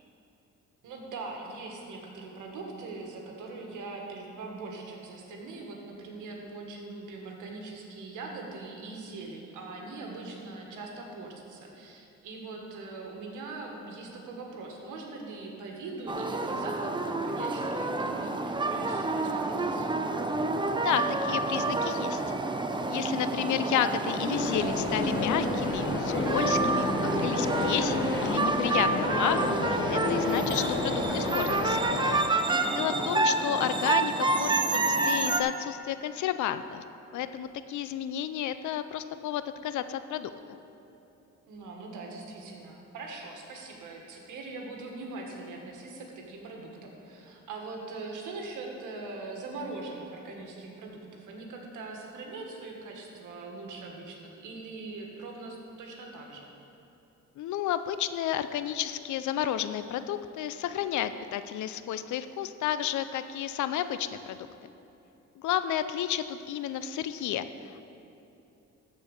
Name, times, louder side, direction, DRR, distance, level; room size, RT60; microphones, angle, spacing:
voice 1, 0.8-20.0 32.3-32.8 41.5-56.5, right 3 dB, 85° right, 0 dB, 1.7 m, -41 dB
sound 1, 16.1-35.4, right 2 dB, 15° right, 0.6 m, -28 dB
voice 2, 20.8-22.2 22.9-26.9 27.1-31.8 32.8-36.8 37.1-40.6 57.4-64.5 65.4-67.9, left 10 dB, 75° left, 12 dB, 0.6 m, -32 dB
sound 2, 24.3-32.2, left 4 dB, 40° left, 0.8 m, -32 dB
christmas carols on piano, 24.4-28.9, left 1 dB, 15° left, 2.4 m, -36 dB
13.5 x 4.6 x 6.7 m, 2.9 s
cardioid pair, 90°, 30 cm